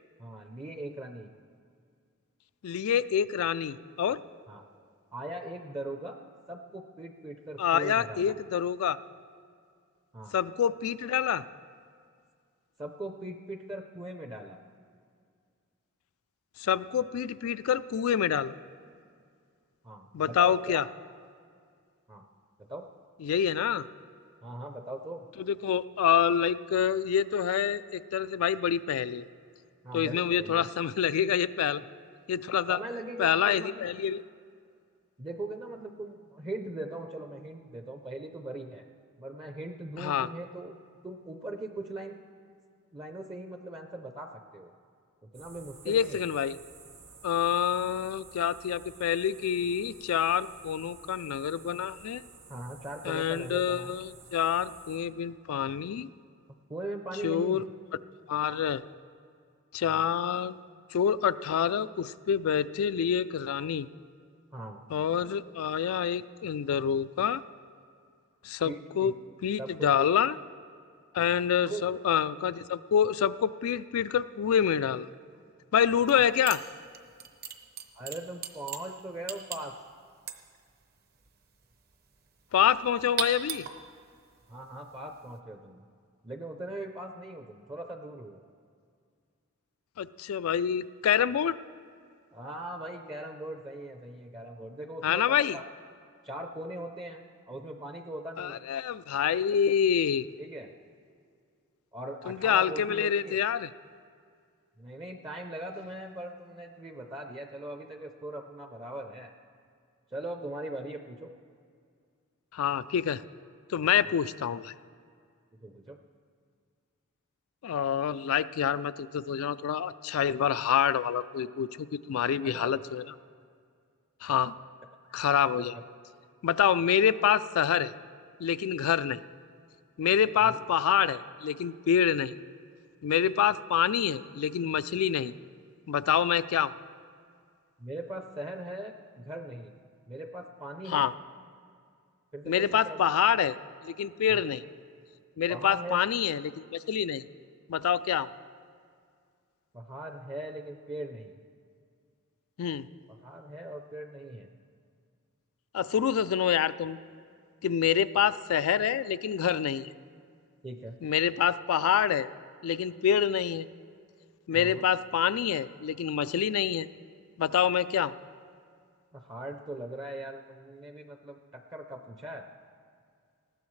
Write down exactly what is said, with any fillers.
हाँ, लिए एक रानी। लिए एक रानी और हाँ, आया एक दरोगा सबको पीट पीट कर आया एक दरोगा हाँ, सबको पीट डाला सबको पीट पीट कर कुएं में डाला सबको पीट पीट कर कुएं में डाला हाँ, बताओ, बताओ क्या? हाँ बताओ, यही है ना? हाँ हाँ बताओ तो। तो देखो लाइक ये तो है एक तरह से भाई बड़ी पहेली। हाँ, तो इसमें मुझे थोड़ा समय लगेगा। ये पहला ये थोड़ा सा पहला ऐसी पहेली देखोगे ना, मतलब तुम हिंट देता हूँ, चलो मैं हिंट देता हूँ। पहेली तो बड़ी है पर मैं हिंट दूँ हाँ। तुम्हें तो तुम ऊपर की कुछ लाइन लाइनों से ही मतलब आंसर बता सकते हो, उतना भी मुश्किल। एक सेकंड भाई, आ, क्या थी आपकी पहली की? चार कोनों का नगर बना है हाँ, चार एंड चार कुएं बिन पानी, कुएं में पानी चोर अठारह चार चोर अठारह उस पे बैठे लिए एक रानी हाँ। और आया एक दरोगा सबको पीट डाला एंड सब आ, सबको सबको पीट पीट कर कुएं में डाला। भाई लूडो है क्या? अरे तुम पहुंच तो गए हो, पास पास पहुंचे हो भाई अभी। हाँ हाँ पास पहुंचे हो तुम, लेकिन उतने भी पास नहीं हो तुम, थोड़ा सा दूर हो। अच्छा भाई, कैरम बोर्ड? हाँ भाई कैरम बोर्ड सही है, सही है कैरम बोर्ड। देखो है ना भाई, चार कोने होते हैं और उसमें पानी तो होता नहीं। अरे भाई ठीक है। और तुम क्या हल्के में ले रहे थे यार? नहीं नहीं टाइम लगा तुम्हें, पर तुमने भी बता दिया। चलो अभी तक स्कोर अपना बराबर है। चलो अब तुम्हारी बारी है, पूछो। हाँ ठीक है, तो मैं पूछता हूँ भाई। पूछो पूछो। लाइक यार मैं तुमसे सोच रहा हूँ थोड़ा अच्छा इस बार हार्ड वाला कोई पूछूं कि तुम्हारी भी हालत जो है ना हाँ खराब हो जाए। बताओ, मेरे पास शहर है लेकिन घर नहीं, मेरे पास पहाड़ है लेकिन पेड़ नहीं, मेरे पास पानी है लेकिन मछली नहीं, बताओ मैं क्या हूँ? मेरे पास शहर है घर नहीं, मेरे पास पानी हाँ है, मेरे पास पहाड़ है लेकिन पेड़ नहीं, मेरे पास पानी है लेकिन मछली नहीं, बताओ क्या हूँ? पहाड़ है लेकिन पेड़ नहीं। हम्म पहाड़ है और पेड़ नहीं है। अब शुरू से सुनो यार तुम कि मेरे पास शहर है लेकिन घर नहीं है, ठीक है। मेरे पास पहाड़ है लेकिन पेड़ नहीं है, मेरे पास पानी है लेकिन मछली नहीं है, बताओ मैं क्या हूँ? हार्ड तो लग रहा है यार, तुमने भी मतलब टक्कर का पूछा है।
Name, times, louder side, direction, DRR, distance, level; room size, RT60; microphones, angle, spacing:
voice 1, 0.2-1.3 4.5-4.6 5.1-6.2 6.5-8.4 10.1-10.3 12.8-14.6 19.8-20.8 22.1-22.3 22.7-22.9 24.4-25.3 29.8-30.7 32.7-33.9 35.2-38.8 39.2-40.7 41.0-42.2 42.9-44.7 45.2-46.3 52.5-54.0 56.7-57.7 59.9-60.1 64.5-64.9 68.6-69.1 69.6-70.1 71.6-71.8 76.1-76.3 77.9-79.7 84.5-85.8 86.2-88.4 92.3-95.6 96.2-98.6 100.4-100.7 101.9-103.4 104.8-109.3 110.1-111.3 114.0-114.1 115.6-116.0 122.4-122.8 124.2-124.4 125.5-125.7 130.4-130.6 137.8-139.7 140.1-141.0 142.3-143.1 144.3-144.4 145.5-146.0 149.7-151.4 153.1-154.5 160.6-161.0 164.5-164.8 169.1-172.5, right 1 dB, 20° right, 4 dB, 0.5 m, -40 dB
voice 2, 2.6-4.2 7.6-9.0 10.3-11.4 16.6-18.5 20.1-20.8 23.2-23.8 25.4-29.3 29.9-31.8 32.3-32.8 33.2-34.2 40.0-40.3 45.9-46.6 47.2-52.2 53.1-56.1 57.2-57.6 58.3-58.8 59.7-60.5 60.9-63.9 64.9-67.4 68.4-69.1 69.4-70.3 71.1-75.1 75.7-76.6 82.5-83.7 90.0-91.6 95.0-95.6 98.4-100.3 102.3-103.7 112.5-113.2 113.7-114.7 117.6-123.0 124.2-124.5 125.1-125.7 126.4-127.9 128.4-129.2 130.0-132.3 133.0-135.3 135.9-136.7 140.9-141.1 142.5-143.5 143.8-144.6 145.4-147.2 147.7-148.3 152.6-152.9 155.7-157.0 157.6-159.9 161.0-162.3 162.6-163.7 164.5-166.9 167.4-168.1, left 8 dB, 75° left, 15 dB, 0.3 m, -27 dB
sound 1, 45.3-55.0, right 4 dB, 80° right, 3.9 m, -53 dB
sound 2, 76.0-76.2 76.5-85.4, right 7 dB, 45° right, 0.8 m, -40 dB
19.5 x 14.5 x 3.2 m, 2.2 s
head